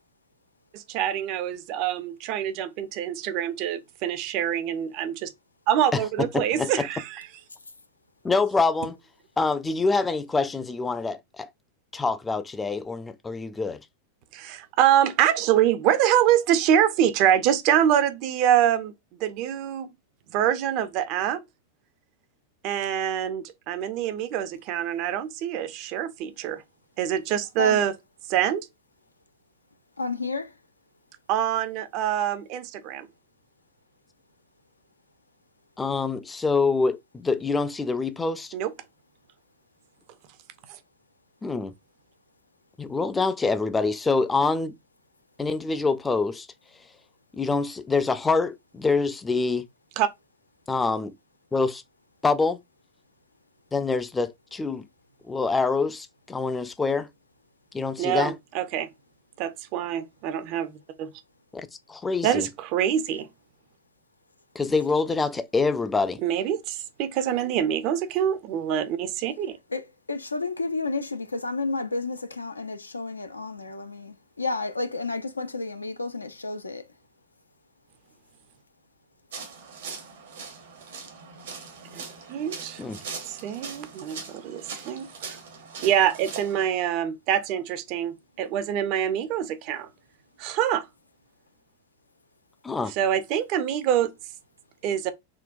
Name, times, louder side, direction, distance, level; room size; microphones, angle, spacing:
voice 1, 0.7-5.3 5.7-7.2 14.3-18.9 19.2-19.9 20.3-21.4 22.6-26.6 27.0-27.9 28.3-28.7 31.3-33.1 38.5-38.7 50.0-50.1 58.0-58.9 59.4-61.1 62.2-63.3 66.2-69.6 81.9-82.0 82.3-82.8 83.2-85.4 85.8-89.9 90.4-90.9 93.0-94.1 94.8-95.1, right 10 dB, 45° right, 0.5 m, -25 dB
voice 2, 5.9-6.9 8.2-9.0 9.4-11.5 11.9-13.8 35.8-38.5 41.4-41.7 42.8-44.7 45.4-46.5 47.3-49.7 50.7-51.1 51.5-51.8 52.2-52.6 53.7-54.9 55.3-57.1 57.7-58.4 61.5-62.5 64.5-66.2 82.8-83.0 92.6-92.9, left 4 dB, 15° left, 0.4 m, -25 dB
voice 3, 30.0-30.6 69.7-76.9, left 3 dB, 85° left, 0.5 m, -31 dB
sound 1, 79.3-86.7, right 5 dB, 65° right, 0.8 m, -40 dB
3.7 x 2.1 x 2.4 m
figure-of-eight pair, 95°, 0 cm